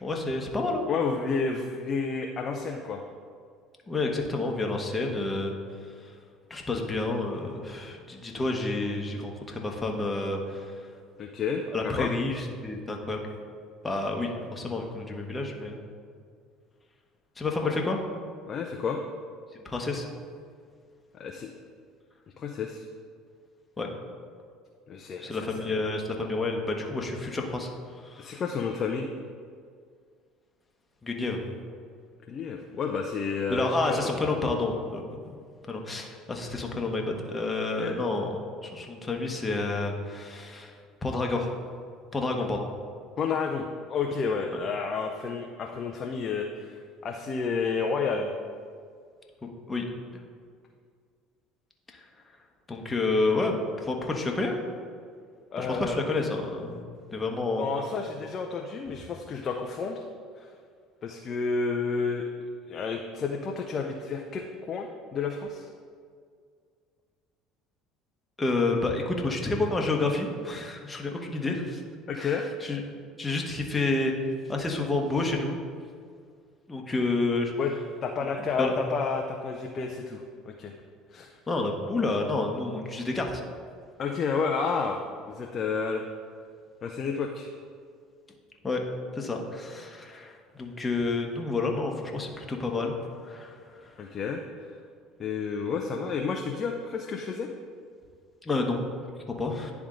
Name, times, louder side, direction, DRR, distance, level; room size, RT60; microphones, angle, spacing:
voice 1, 0.0-0.8 3.9-5.6 6.0-6.1 6.5-10.8 11.7-13.2 13.8-15.8 17.4-18.0 19.5-20.0 23.8-23.9 25.2-27.7 28.0-28.4 31.0-31.4 33.5-35.4 35.7-38.3 38.6-40.7 41.0-41.5 42.1-42.7 49.4-49.8 51.9-52.0 52.7-54.5 55.6-56.8 57.1-57.7 68.4-71.8 72.1-72.8 73.2-74.1 74.5-75.6 76.7-77.5 78.6-78.8 81.5-83.3 88.6-88.8 89.1-93.0 93.2-93.9 98.4-98.8 99.4-99.7, left 3 dB, 20° left, 2 dB, 1.1 m, -29 dB
voice 2, 0.9-3.0 11.2-12.1 17.6-17.8 18.5-19.0 21.2-21.5 22.4-22.8 24.9-25.7 28.2-29.1 32.3-34.0 34.2-34.3 37.8-38.0 43.2-48.3 55.5-56.0 57.6-60.0 60.4-60.5 61.0-62.3 62.7-65.7 72.1-72.5 77.6-77.7 78.0-80.7 81.1-81.4 84.0-85.0 85.3-86.0 86.8-87.5 94.0-94.8 95.2-97.5, left 5 dB, 45° left, 2 dB, 0.6 m, -31 dB
10.0 x 3.5 x 3.8 m, 2.1 s
hypercardioid pair, 75°, 0 cm